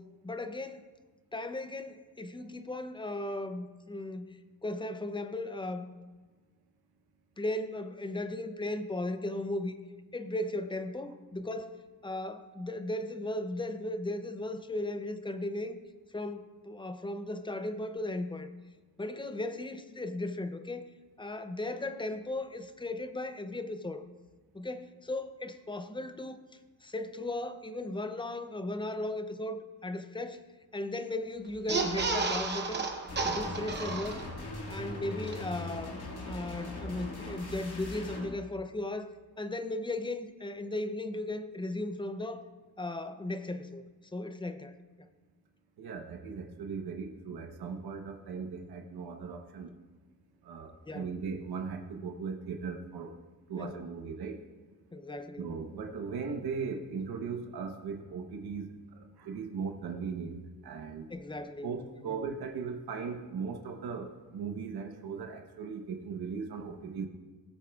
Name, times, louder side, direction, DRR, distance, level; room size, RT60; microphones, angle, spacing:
voice 1, 0.2-0.9 1.3-4.3 4.6-5.9 7.4-9.7 10.1-15.8 16.1-18.5 19.0-20.9 21.2-24.1 24.5-26.4 26.8-30.4 30.7-32.9 33.2-34.2 34.7-39.1 39.4-42.5 42.8-43.8 44.1-45.1 50.9-51.1 53.6-53.8 54.9-55.5 61.1-61.7 62.1-62.2, left 2 dB, 15° left, 9 dB, 0.4 m, -36 dB
sound 1, 31.6-34.5 34.9-35.0 35.2-35.4, right 4 dB, 30° right, 0.8 m, -32 dB
sound 2, 33.1-38.3, left 2 dB, 90° left, 1.9 m, -40 dB
voice 2, 45.8-49.7 50.4-53.2 53.5-54.4 55.4-61.1 61.6-67.1, right 5 dB, 80° right, 4 dB, 1.0 m, -38 dB
17.0 x 8.4 x 2.3 m, 1.4 s
wide cardioid pair, 160°, 37 cm